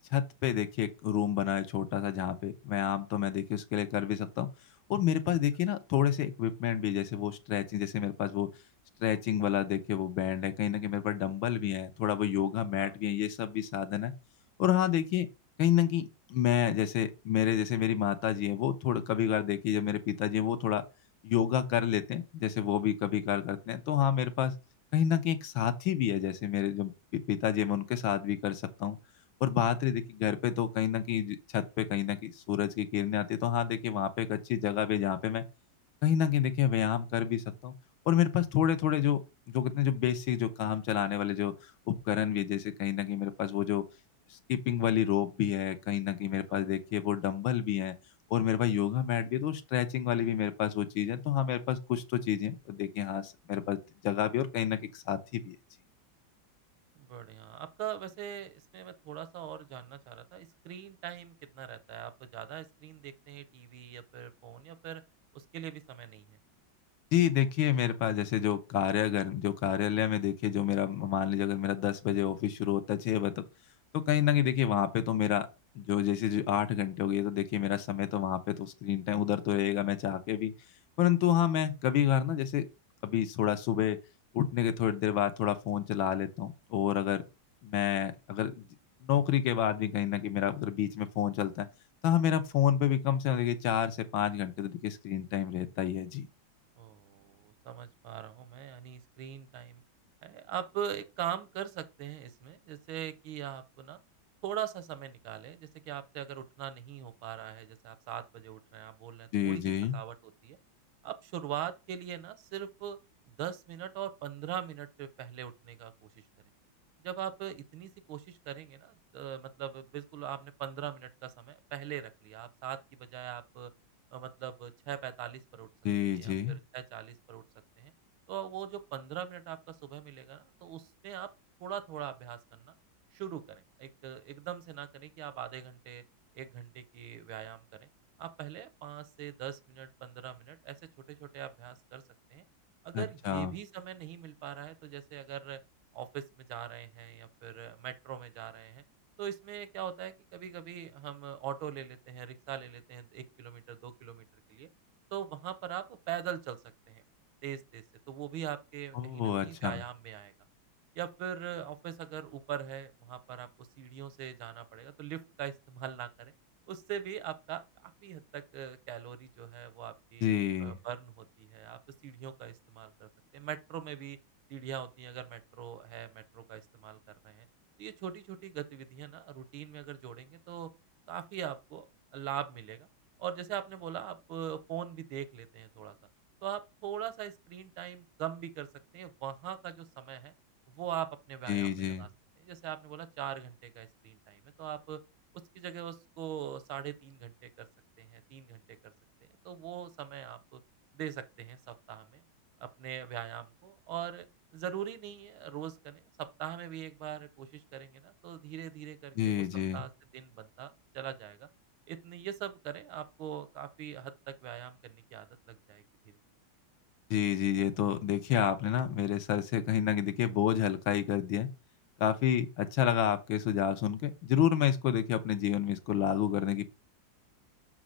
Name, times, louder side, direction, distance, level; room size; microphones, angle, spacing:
voice 1, 0.1-4.5 4.9-8.5 9.0-14.1 14.6-15.3 15.6-20.8 21.2-24.6 24.9-29.0 29.4-35.5 36.0-37.7 38.1-39.2 39.5-41.5 41.9-43.8 44.3-47.9 48.3-53.8 54.0-55.6 67.1-73.4 73.9-75.5 75.7-80.5 81.0-82.7 83.0-84.0 84.3-87.2 87.6-88.6 89.0-91.7 92.0-96.3 109.3-110.0 125.8-126.5 142.9-143.5 158.9-159.8 170.2-170.8 191.5-192.1 209.2-209.8 217.1-221.5 222.0-226.7, left 10 dB, 85° left, 1.6 m, -29 dB
voice 2, 56.9-65.0 65.3-66.4 96.8-99.8 100.2-104.0 104.4-109.6 109.9-110.6 111.0-113.0 113.3-116.1 117.0-123.7 124.1-125.7 126.0-127.4 127.8-127.9 128.3-131.3 131.6-132.7 133.1-136.0 136.3-137.9 138.2-140.8 141.1-142.0 142.3-142.4 142.8-145.6 145.9-148.8 149.2-154.7 155.1-156.6 156.9-157.0 157.4-160.3 160.9-166.3 166.7-170.2 170.6-174.2 174.5-177.0 177.2-177.5 177.8-180.7 181.1-181.8 182.1-182.9 183.2-185.9 186.4-188.7 188.9-190.3 190.7-192.1 192.4-195.0 195.5-197.7 198.0-198.9 199.4-200.6 200.9-202.2 202.6-204.3 204.5-209.5 209.7-211.5 211.9-216.2, right 10 dB, 90° right, 1.6 m, -41 dB
6.1 x 4.0 x 6.4 m
omnidirectional pair, 2.1 m